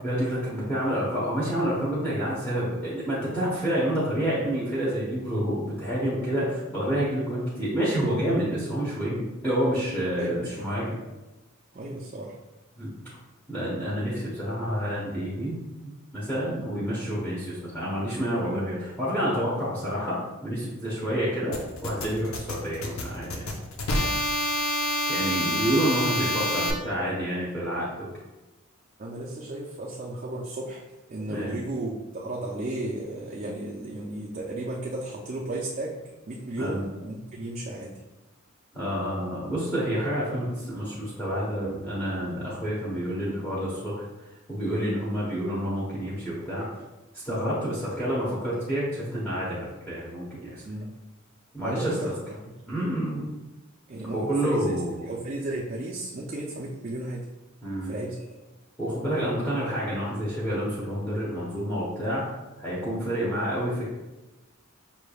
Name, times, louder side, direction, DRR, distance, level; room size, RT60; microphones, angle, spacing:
voice 1, 0.0-11.0 12.8-12.9 13.5-15.6 15.8-21.5 21.8-23.5 25.1-28.1 31.3-31.5 36.6-36.8 38.7-46.6 47.2-50.6 51.5-52.1 52.7-53.3 54.0-55.1 57.6-58.0 58.8-62.2 62.6-63.9, equal, 10° left, -9 dB, 0.9 m, -28 dB
voice 2, 10.2-10.7 11.7-12.4 17.0-17.2 29.0-30.8 31.1-36.0 36.3-37.9 44.7-44.9 50.6-50.9 51.6-52.1 53.9-54.7 55.0-57.3 57.8-58.2, right 1 dB, 35° right, -2 dB, 0.4 m, -34 dB
sound 1, 21.5-26.7, left 1 dB, 70° left, 0.6 m, -27 dB
5.2 x 3.3 x 2.3 m, 1.1 s
head